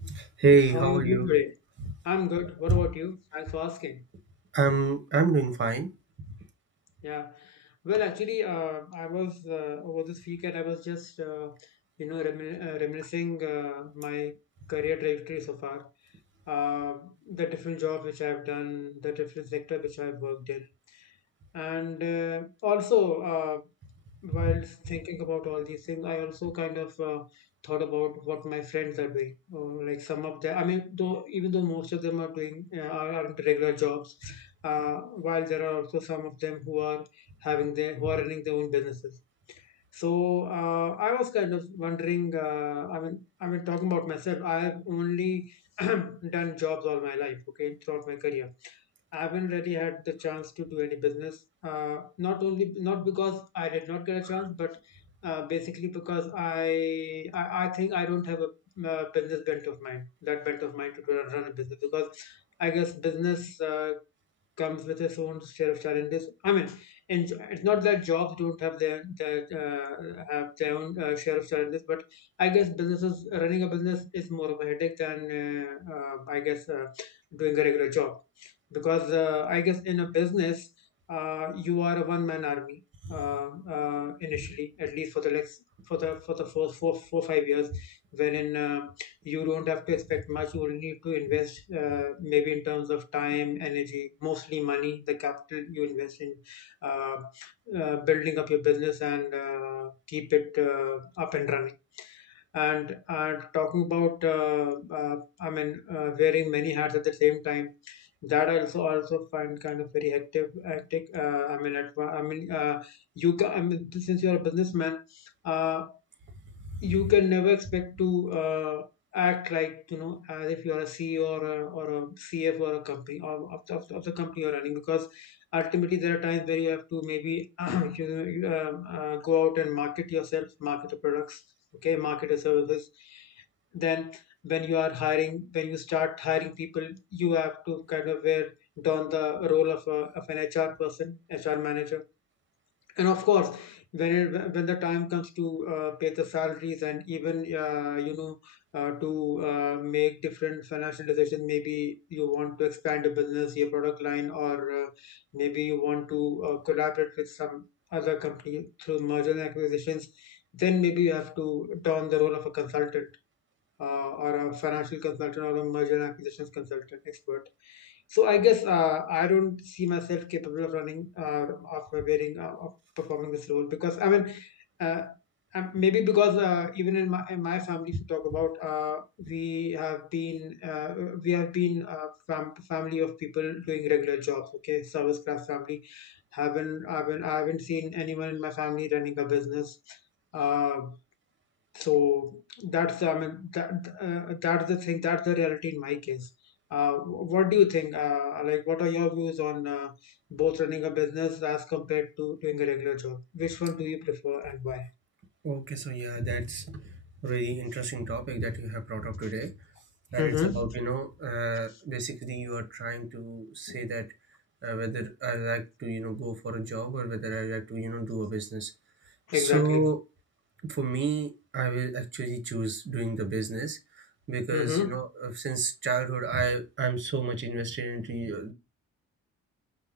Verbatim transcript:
Hey, How how are are you you? today? I'm good. What about you? Thanks for asking. I'm I'm doing fine. Yeah. Well, actually, uh, I was uh, over this weekend. I was just uh, you know remin- uh, reminiscing uh, my career trajectory so far, uh, the different jobs which I've done, the different sector which I've worked in, and uh, also uh, while thinking about all these things, I also kind of uh, thought about what my friends are doing. Or like some of them, I mean, though even though most of them are doing uh, are, are into regular jobs, uh, while there are also some of them who are having their who are running their own businesses. So uh, I was kind of wondering. Uh, I mean, I mean, talking about myself, I have only done jobs all my life. Okay, throughout my career, I haven't really had the chance to do any business. Uh, not only not because I did not get a chance, but uh, basically because I, I I think I don't have a, uh business bent of mind. That bent of mind to run run a business because I guess business uh, comes with its own share of challenges. I mean, and it's not that jobs don't have their their uh, have their own uh, share of challenges, but I guess businesses running a business is more of a headache than uh, uh, I guess uh, doing a regular job because uh, I guess in a business uh, you are a one man army. Uh, uh, initially, at least for the next for the for the first four four five years, wherein uh, you don't have to expect much. You only need to invest, uh, maybe in terms of time, energy, mostly money, the capital you invest in uh, uh, building up your business and uh, keep it uh, up and running. And uh, talking about, uh, uh, I mean, uh, wearing many hats at the same time. That I also also find kind of very hectic. Hectic. Uh, I mean, at, I mean, uh, you. Ca- I mean, since you're a businessman, uh, you can never expect to uh, act like you know as if you're a C E O or a, or a C F O or a company or of, of, of the company you're running because ultimately there are times where you have to maybe you know you, um, uh, go out and market yourself, market your products, okay, market your services. Then when you are hiring, when you start hiring people, you have to kind of wear don the role of, a, of an H R person, H R manager. And of course when it, when the time comes to uh, pay the salaries and even uh, you know uh, to uh, make different financial decisions, maybe you want to expand a business, your product line, or uh, maybe you want to uh, collaborate with some other company through merger and acquisitions, then maybe you have to don the role of a consultant, uh, or a financial consultant or a merger and acquisitions consultant expert. So I guess uh, I don't see myself capable of running uh, of wearing uh, of performing this role because I mean uh, um, maybe because uh, even in my in my family, if you talk about, uh, we have been uh, we have been a fam- family of people doing regular jobs. Okay, service class family. Haven't haven't I haven't seen anyone in my family running a business. Uh, so that's I mean that uh, that's the thing. That's the reality in my case. Uh, what do you think? Uh, like, what are your views on uh, both running a business as compared to doing a regular job? Which one do you prefer and why? Okay, so yeah, that's really interesting topic that you have brought up today. That it's Mm-hmm. about you know uh, basically you are trying to say that uh, whether I like to you know go for a job or whether I like to you know do a business. Exactly. So for me, I will actually choose doing the business because you Mm-hmm. know uh, since childhood I I'm so much invested into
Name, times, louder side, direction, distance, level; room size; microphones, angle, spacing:
voice 1, 0.1-1.3 2.7-2.8 4.5-5.9 24.3-24.5 38.0-38.2 54.3-54.4 83.1-83.2 205.4-206.8 207.2-209.5 210.1-214.0 214.6-218.7 219.3-220.0 220.7-223.8 224.3-228.5, right 3 dB, 40° right, 1.2 m, -29 dB
voice 2, 0.7-1.5 2.0-4.0 7.0-7.5 7.8-11.6 12.0-14.3 14.7-15.9 16.5-20.6 21.5-23.6 24.2-27.3 27.6-37.1 37.4-39.1 39.9-45.5 45.8-48.7 49.1-51.4 51.6-54.8 55.2-64.0 64.6-80.7 81.1-82.8 83.1-85.6 85.9-102.2 102.5-115.0 115.4-115.9 116.8-118.9 119.1-131.4 131.8-133.3 133.7-138.5 138.8-142.0 143.0-157.6 157.9-163.1 163.8-167.0 167.3-172.7 173.0-174.5 174.8-175.2 175.5-190.0 190.3-191.0 191.7-196.3 196.7-199.9 200.3-204.9 210.2-210.7 213.7-213.8 219.3-219.9 224.5-225.0, left 10 dB, 60° left, 0.7 m, -29 dB
5.4 x 2.2 x 3.6 m
cardioid pair, 90°, 30 cm